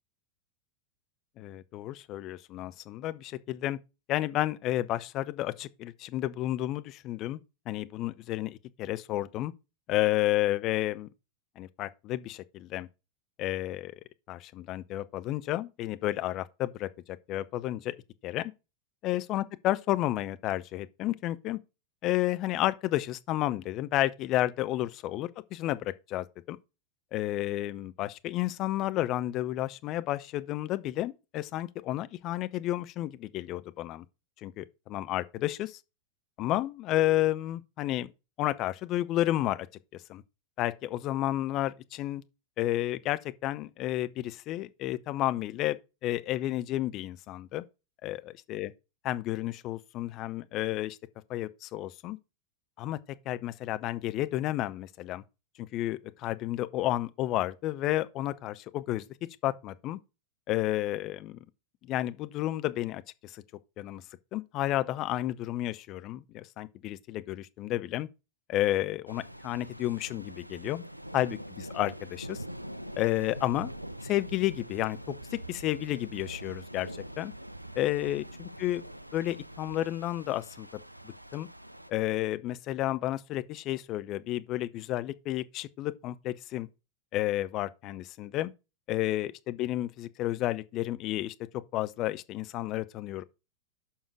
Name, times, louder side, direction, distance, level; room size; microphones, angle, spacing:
voice 1, 1.4-3.8 4.1-7.4 7.7-9.5 9.9-11.1 11.6-12.9 13.4-13.9 14.3-17.9 18.2-18.5 19.0-21.6 22.0-26.6 27.1-34.0 34.4-35.8 36.4-38.1 38.4-39.7 39.9-40.2 40.6-42.2 42.6-47.6 48.0-48.2 48.5-48.7 49.0-51.0 51.3-52.2 52.8-53.0 53.3-55.2 55.6-59.1 59.4-60.0 60.5-61.4 61.8-63.4 63.8-64.0 64.3-68.1 68.5-70.8 71.1-72.4 73.0-73.7 74.0-75.0 75.3-77.3 77.8-78.2 78.6-78.8 79.1-80.7 81.0-81.5 81.9-86.7 87.1-88.5 88.9-93.2, left 15 dB, 35° left, 0.6 m, -31 dB
sound 1, 69.1-81.9, right 1 dB, 90° right, 0.4 m, -44 dB
7.1 x 5.5 x 4.7 m
figure-of-eight pair, 90°, 0 cm